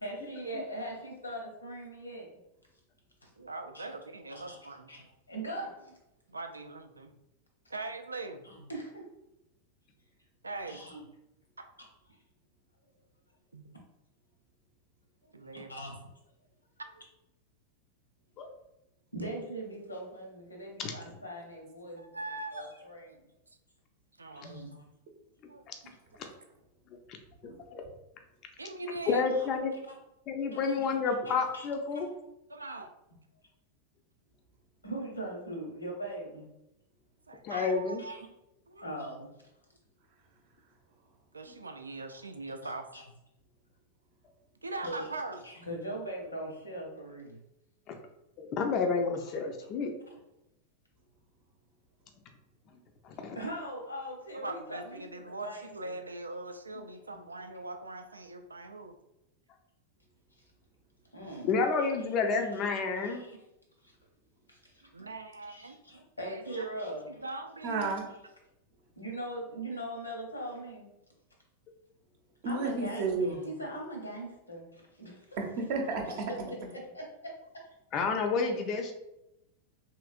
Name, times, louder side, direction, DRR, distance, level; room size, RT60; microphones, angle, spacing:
voice 1, 0.0-2.3 3.2-3.3 3.7-3.9 4.3-4.6 4.9-6.0 8.4-9.1 10.7-11.0 11.8-11.9 15.7-16.0 19.1-22.2 22.5-23.3 24.3-24.9 25.8-26.0 29.3-29.5 29.8-30.0 30.5-30.9 31.2-31.7 34.8-36.5 37.5-37.6 38.0-38.3 38.8-39.3 42.1-42.2 42.6-43.0 44.8-45.1 45.4-47.4 49.2-49.3 53.3-55.9 56.7-56.8 61.1-61.5 61.8-61.9 62.5-62.6 63.0-63.4 63.8-63.9 64.5-65.1 65.5-67.2 69.0-70.9 72.4-75.4 76.3-77.7, right 1 dB, 80° left, 0 dB, 0.8 m, -41 dB
voice 2, 3.4-4.9 6.3-7.1 7.7-8.4 10.4-10.8 13.5-13.6 15.3-15.7 22.0-22.7 24.2-24.6 25.5-25.6 28.6-29.2 32.5-32.9 37.3-38.3 38.7-38.9 41.3-42.8 44.6-45.4 54.4-59.0 64.9-65.8 66.2-67.8, right 2 dB, 80° right, 6 dB, 0.3 m, -41 dB
voice 3, 29.1-29.7 30.3-32.1 37.4-38.0 47.9-48.0 48.4-49.9 53.0-53.4 61.4-63.2 77.9-78.9, left 4 dB, 35° left, 4 dB, 0.4 m, -30 dB
voice 4, 67.6-68.1 72.4-73.4 75.4-76.3, right 3 dB, 45° right, 2 dB, 0.7 m, -32 dB
3.1 x 2.8 x 2.5 m, 0.88 s
figure-of-eight pair, 90°, 0 cm